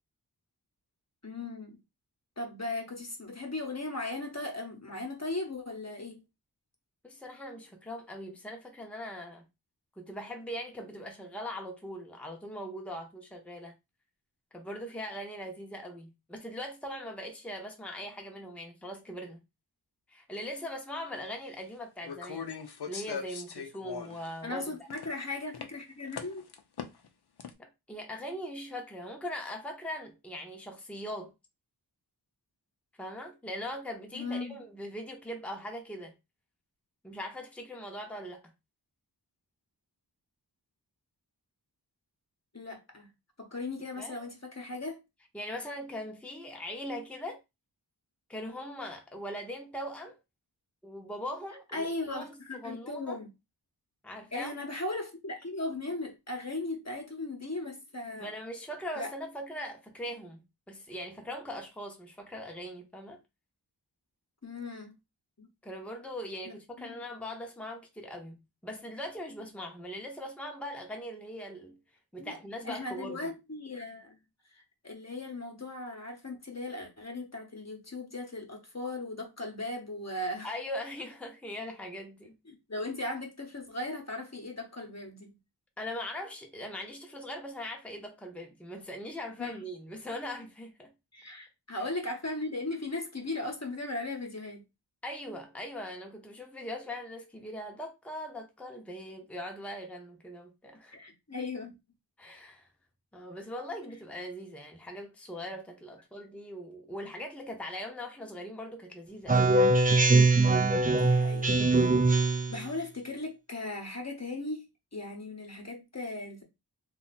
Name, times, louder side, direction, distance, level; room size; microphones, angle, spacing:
voice 1, 1.2-1.8 2.4-6.2 24.4-26.4 34.1-34.5 42.5-43.1 43.4-45.0 51.7-53.3 54.3-58.3 59.0-59.1 64.4-64.9 65.4-65.5 66.4-67.0 72.2-72.4 72.6-74.1 74.5-80.5 82.5-85.4 89.4-89.5 91.1-94.6 100.9-101.7 110.9-111.6 112.5-116.4, left 2 dB, 40° left, 1.0 m, -37 dB
voice 2, 7.0-9.4 10.0-13.7 14.5-19.4 20.1-22.5 22.9-24.9 27.6-31.3 33.0-36.1 37.0-38.4 44.0-44.2 45.3-47.4 48.3-50.2 50.8-53.2 54.0-54.5 58.2-60.4 60.7-63.2 65.6-68.3 68.6-71.8 72.1-73.2 80.4-82.3 85.8-90.9 91.8-91.9 95.0-101.0 102.2-102.7 103.1-109.6, equal, 5° left, 0.8 m, -40 dB
sound 1, 21.1-21.2 22.0-24.3 24.6-25.2 25.5-25.7 26.1-27.1 27.4-27.5, left 6 dB, 70° left, 0.6 m, -39 dB
Speech synthesizer, 109.3-112.6, right 2 dB, 20° right, 0.4 m, -22 dB
2.8 x 2.4 x 4.1 m
wide cardioid pair, 45°, 41 cm